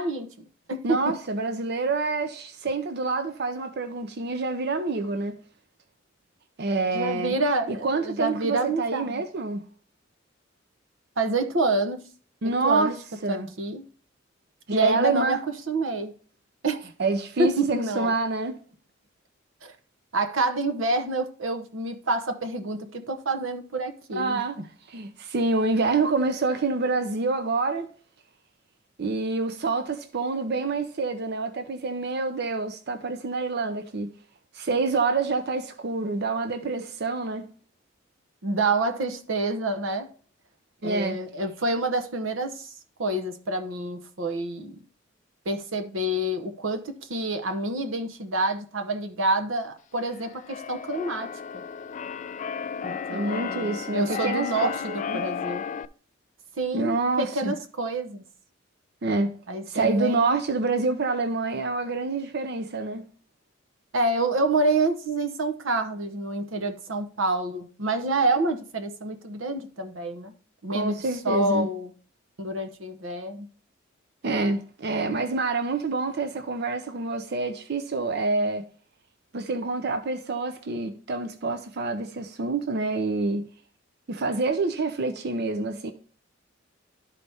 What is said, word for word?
íntimo. Nossa, brasileiro é senta do lado, faz uma perguntinha e já vira amigo, né? É... Já vira... E quanto tempo que você tá aí mesmo? Faz oito anos. Oito Nossa! Anos que eu tô aqui. E já ainda não me acostumei. É difícil se acostumar, né? A cada inverno eu, eu me faço a pergunta, o que estou fazendo por aqui? Ah, sim, o inverno começou aqui no Brasil agora e o sol tá se pondo bem mais cedo, né? Eu até pensei, meu Deus, tá parecendo a Irlanda aqui. Seis horas já tá escuro, dá uma depressão, né? Dá uma tristeza, né? É. É, foi uma das primeiras coisas para mim, foi perceber o quanto que a minha identidade estava ligada, por exemplo, à questão climática. É muito isso, né? Eu sou do norte do Brasil. Sim, Nossa. pequenas coisas. É. Aí Sair do vem... norte do Brasil para a Alemanha é uma grande diferença, né? É, eu, eu morei antes em São Carlos, no interior de São Paulo, mas já é uma diferença muito grande também, né? Menos sol durante o inverno. É, é, mas Mara, é muito bom ter essa conversa com você. É difícil é, você encontrar pessoas que estão dispostas a falar desse assunto, né? E, e fazer a gente refletir mesmo, assim.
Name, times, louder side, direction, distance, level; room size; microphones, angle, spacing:
voice 1, 0.0-1.1 6.9-9.2 11.2-12.1 12.4-12.9 13.3-13.8 14.7-16.1 16.6-16.9 17.4-18.2 19.6-19.7 20.1-24.4 38.4-40.1 40.8-42.7 43.0-44.8 45.4-51.6 52.8-55.7 56.6-58.2 59.5-60.4 63.9-70.3 70.6-71.0 71.2-71.9 72.4-73.5, right 2 dB, 80° right, 0.9 m, -28 dB
voice 2, 0.8-5.4 6.6-7.3 7.7-9.7 12.4-12.9 13.2-13.5 14.7-15.4 17.0-18.6 24.1-24.6 24.9-27.9 29.0-34.1 34.5-37.5 40.8-41.2 53.1-55.2 56.7-57.5 59.0-59.3 59.7-63.0 70.7-71.7 74.2-78.7 79.3-83.5 84.1-85.9, right 3 dB, 55° right, 0.6 m, -27 dB
Keyboard (musical), 50.0-55.8, left 7 dB, 40° left, 0.3 m, -34 dB
11.5 x 4.2 x 3.5 m
head